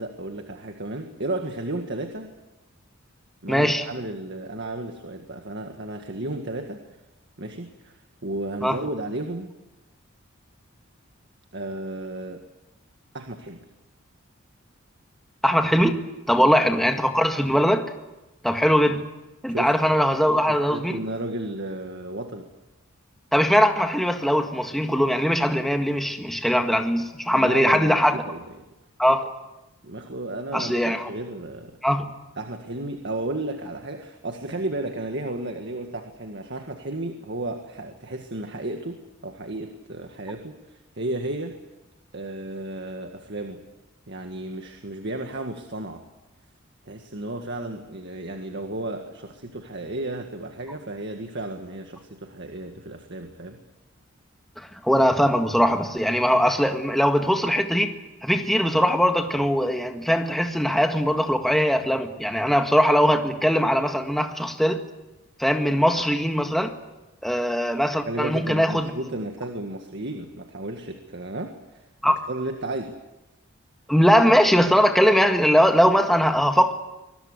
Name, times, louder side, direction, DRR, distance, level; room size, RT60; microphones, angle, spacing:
voice 1, 0.0-2.3 3.4-6.8 7.4-9.6 11.5-12.4 13.1-13.7 16.4-16.5 19.5-19.7 20.5-22.5 27.3-28.6 29.8-30.8 31.1-31.8 32.4-41.6 42.1-43.6 44.1-46.0 46.9-53.6 68.1-71.8 72.3-73.0, right 2 dB, 55° right, 4 dB, 1.9 m, -33 dB
voice 2, 3.5-3.8 8.6-8.8 15.4-17.9 18.4-19.1 19.4-21.0 23.3-28.2 29.0-29.2 30.5-31.1 31.8-32.1 54.6-57.9 58.2-64.8 65.4-66.7 67.2-68.9 72.0-72.2 73.9-76.7, equal, ahead, 5 dB, 1.7 m, -21 dB
25.0 x 21.5 x 8.3 m, 1.0 s
head